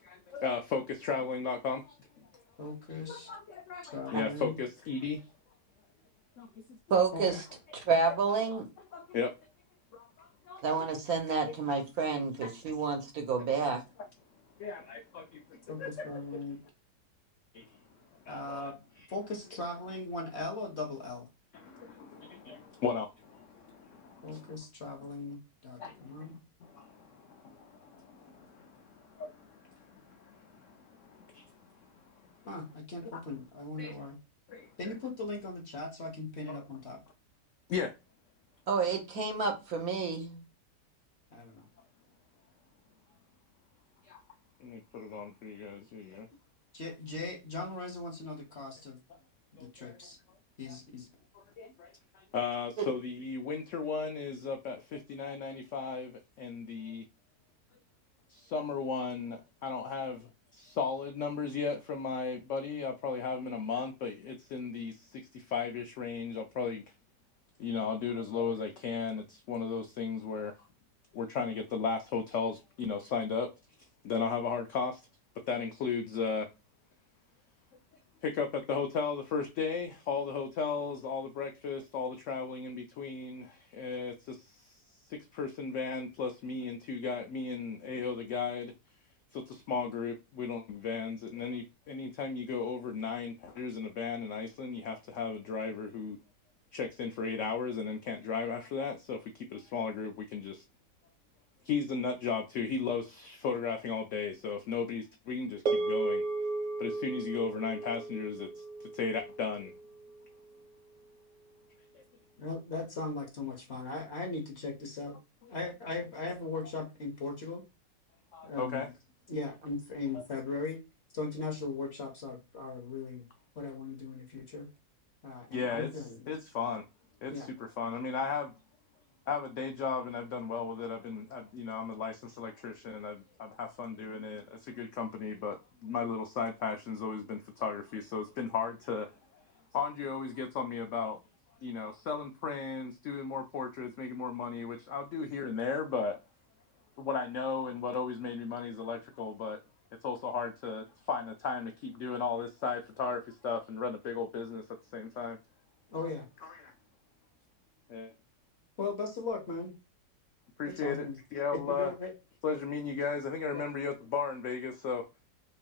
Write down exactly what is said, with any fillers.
Uh, focus traveling dot com. Focus. Traveling. Yeah, Focused E D. Focused Traveling? Yep. I want to send that to my friend because she wants to go back. Focus Traveling. Uh, Focus Traveling, one L or double L? One L. focus traveling dot com. Huh, I can't open it. I wonder why. Can you put the link on the chat so I can pin it up on top? Yeah. Oh, it came up for me. I don't know. Let me put it on for you guys. Here you go. J, J, John Lorenzo wants to know the cost of the trips. He's, he's... Uh, so the winter one is up at fifty-nine ninety-five, and the summer one, I don't have solid numbers yet from my buddy. I'll probably have them in a month, but it's in the sixty-five-ish range. I'll probably, you know, I'll do it as low as I can. It's one of those things where we're trying to get the last hotels, you know, signed up. Then I'll have a hard cost, but that includes uh, pick up at the hotel the first day, all the hotels, all the breakfast, all the traveling in between. It's a six-person van plus me and two guy, me and A O the guide. So it's a small group. We don't have vans. And any anytime you go over nine passengers in a van in Iceland, you have to have a driver who checks in for eight hours and then can't drive after that. So if we keep it a smaller group, we can just. He's a nut job too. He loves photographing all day. So if nobody's, we can just keep going. But as soon as you go over nine passengers, it's it's eight done. Well, that sounds like so much fun. I, I need to check this out. I I I have a workshop in Portugal. Um, okay. Yeah, in, in February. So international workshops are, are really what I want to do in the future. Uh, yeah, it's gonna, it's fun. It's yeah. super fun. I mean, I have I have a day job and I've done well with it. I've been, I've, you know, I'm a licensed electrician and I've I've had fun doing it. It's a good company, but my little side passion has always been photography. So it's been hard to. Andre always gets on me about, you know, selling prints, doing more portraits, making more money, which I'll do here and there, but. What I know and what always made me money is electrical, but it's also hard to find the time to keep doing all this side photography stuff and run a big old business at the same time. Oh yeah. Oh yeah. Yeah. Well, best of luck, man. Appreciate it. Yeah, well, uh, pleasure meeting you guys. I think I remember you at the bar in Vegas, so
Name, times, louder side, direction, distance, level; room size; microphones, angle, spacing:
voice 1, 0.0-2.0 3.0-5.3 6.4-6.8 8.5-8.6 8.9-9.3 9.9-10.6 11.7-11.8 12.2-12.5 14.6-16.4 17.5-17.8 18.3-18.7 21.5-24.6 25.2-25.3 25.8-32.5 33.1-33.2 33.8-33.9 34.5-35.0 36.5-36.6 37.7-37.9 44.0-44.2 44.6-46.3 49.6-50.0 50.7-50.8 51.3-57.0 58.3-66.8 67.6-70.5 71.1-73.5 74.0-75.0 75.5-76.5 78.2-84.8 85.1-88.7 89.3-96.2 96.7-100.6 101.6-106.2 106.8-109.7 111.9-112.0 118.3-118.9 120.1-120.2 125.5-125.9 126.3-126.8 127.2-128.5 129.3-135.6 135.8-139.1 139.7-141.2 141.6-146.2 147.0-149.6 150.0-154.6 154.9-155.4 156.4-156.7 157.9-158.1 160.6-161.1 161.3-161.9 162.4-165.1, left 5 dB, 80° left, 0.6 m, -36 dB
voice 2, 2.6-3.3 3.9-4.6 7.1-7.4 15.7-16.6 18.3-18.8 19.1-21.3 24.2-26.3 32.5-34.2 34.8-37.0 41.3-41.7 46.7-49.0 49.6-50.2 50.6-51.1 112.4-115.2 115.5-117.6 118.4-118.9 119.3-120.8 121.1-123.3 123.6-124.7 125.2-126.3 127.3-127.5 155.9-156.3 158.8-159.7 160.7-161.2 161.5-162.1 162.5-162.6, left 3 dB, 45° left, 1.0 m, -38 dB
voice 3, 6.9-7.4 7.8-8.7 10.6-13.8 38.7-40.4, right 4 dB, 65° right, 1.2 m, -29 dB
sound 1, 105.7-110.2, right 3 dB, 35° right, 1.0 m, -35 dB
5.3 x 2.6 x 2.3 m
omnidirectional pair, 1.8 m